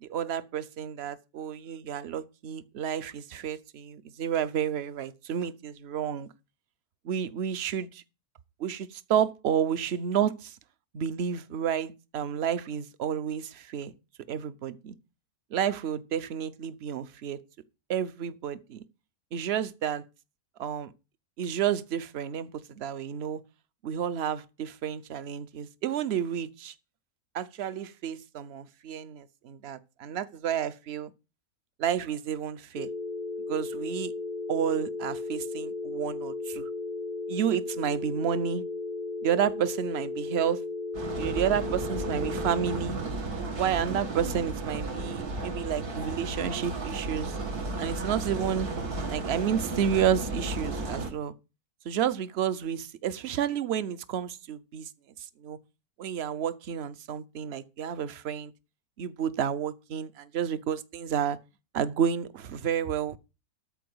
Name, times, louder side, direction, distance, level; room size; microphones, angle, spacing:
voice 1, 0.0-6.3 7.0-8.0 8.6-10.6 10.9-13.9 14.3-14.9 15.5-17.4 17.9-18.8 19.3-20.0 20.6-20.9 21.4-23.4 23.8-26.7 27.3-31.1 31.8-32.9 33.5-34.1 34.5-36.7 37.3-38.6 39.2-40.6 41.2-43.0 43.6-47.3 47.8-48.7 49.1-51.3 51.8-54.9 55.2-55.6 56.0-58.5 59.0-61.4 61.7-63.2, right 9 dB, 55° right, 0.9 m, -30 dB
sound 1, 32.7-42.8, left 3 dB, 45° left, 0.6 m, -35 dB
sound 2, 40.9-51.1, right 3 dB, 80° right, 2.7 m, -34 dB
13.0 x 4.5 x 7.9 m
omnidirectional pair, 1.6 m